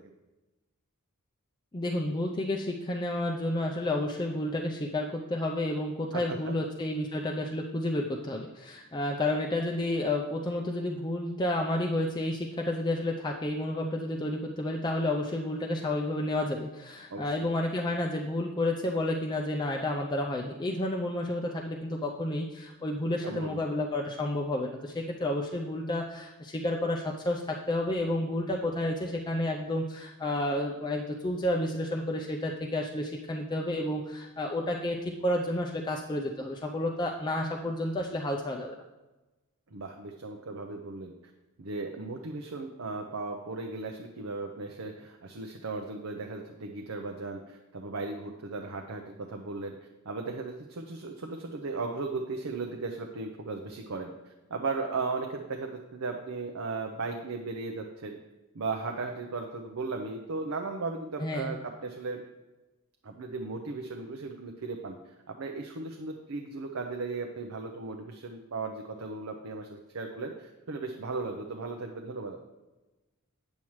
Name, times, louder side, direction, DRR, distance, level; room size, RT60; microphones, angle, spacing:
voice 1, 1.7-38.8 61.2-61.5, left 1 dB, 20° left, 0 dB, 0.5 m, -31 dB
voice 2, 6.1-6.6 17.1-17.5 23.2-23.6 39.7-41.1 41.6-49.7 50.0-58.2 58.5-62.2 63.0-72.4, right 3 dB, 65° right, 2 dB, 0.6 m, -36 dB
8.7 x 7.1 x 3.1 m, 1.1 s
head